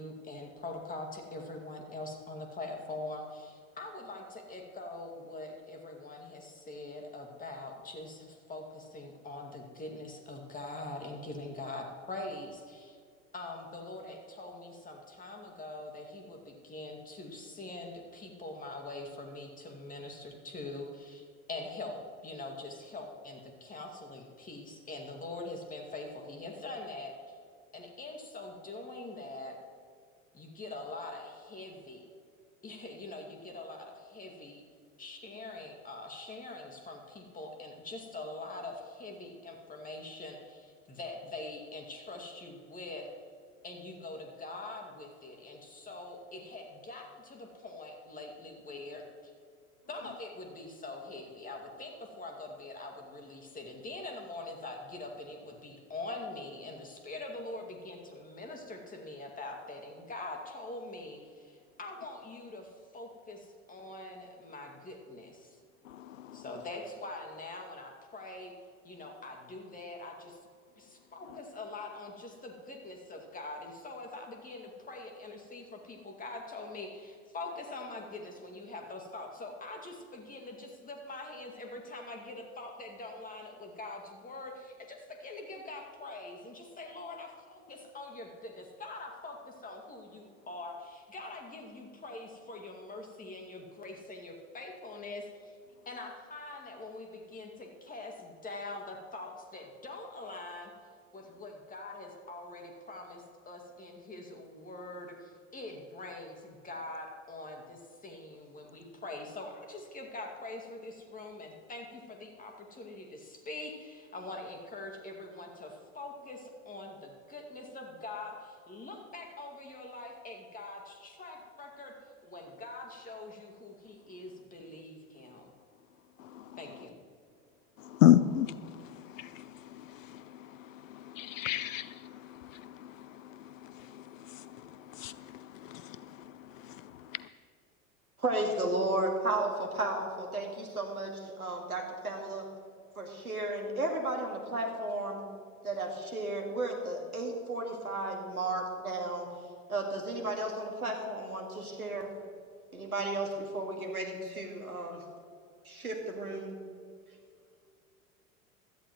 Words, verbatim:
and protocol to everyone else on the platform. I would like to echo what everyone has said about just focusing on the goodness of God and giving God praise. Um, the Lord had told me some time ago that he would begin to send people my way for me to minister to and help, you know, just help in the counseling piece. And the Lord has been faithful. He has done that. And in so doing that, you get a lot of heavy, you know, you get a lot of heavy sharing, uh, sharings from people, and just a lot of heavy information that they entrust you with, and you go to God with it. And so it had gotten to the point lately where some of it would be so heavy. I would think before I go to bed, I would release it. And then in the mornings, I'd get up and it would be on me. And the Spirit of the Lord began to minister to me about that. And God told me, I want you to focus on my goodness. So that's why now when I pray, you know, I do that. I just focus a lot on just the goodness of God. And so as I began to pray and intercede for people, God told me, focus on my goodness when you have those thoughts. So I just begin to just lift my hands every time I get a thought that don't line up with God's word, and just begin to give God praise and just say, Lord, I focus on your goodness. God, I focus on who you are. God, I give you praise for your mercy and your grace and your faithfulness. And I find that when we begin to cast down the thoughts that don't align with what God has already promised us in his word, it brings God on the scene when we pray. So I just give God praise for this room and thank you for the opportunity to speak. I want to encourage everyone to focus on the goodness of God. Look back over your life at God's track record. When God shows you who he is, believe him. Thank you. Praise the Lord. Powerful, powerful. Thank you so much, um, Doctor Pamela, for sharing. Everybody on the platform that I've shared, we're at the eight forty-five mark now. Uh, does anybody else on the platform want to share? Anybody else before we get ready to um, shift the room?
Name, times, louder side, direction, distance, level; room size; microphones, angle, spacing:
voice 1, 0.0-13.0 13.3-27.4 27.7-29.6 30.3-32.0 32.6-34.6 35.0-43.1 43.6-49.3 49.9-65.6 66.3-68.5 68.8-70.4 70.8-95.6 95.9-100.7 101.1-121.9 122.2-125.5 126.6-127.0, left 2 dB, 20° left, 2.2 m, -44 dB
voice 2, 128.0-128.6 129.1-129.4 129.7-129.8 130.9-132.1 132.5-132.9 134.3-134.4 134.9-135.2 135.6-136.0, left 12 dB, 65° left, 0.6 m, -27 dB
voice 3, 138.2-142.5 143.0-145.2 145.6-149.3 149.7-152.1 152.7-155.0 155.7-156.6, right 2 dB, 90° right, 2.0 m, -34 dB
16.5 x 13.5 x 3.1 m
figure-of-eight pair, 80°, 42 cm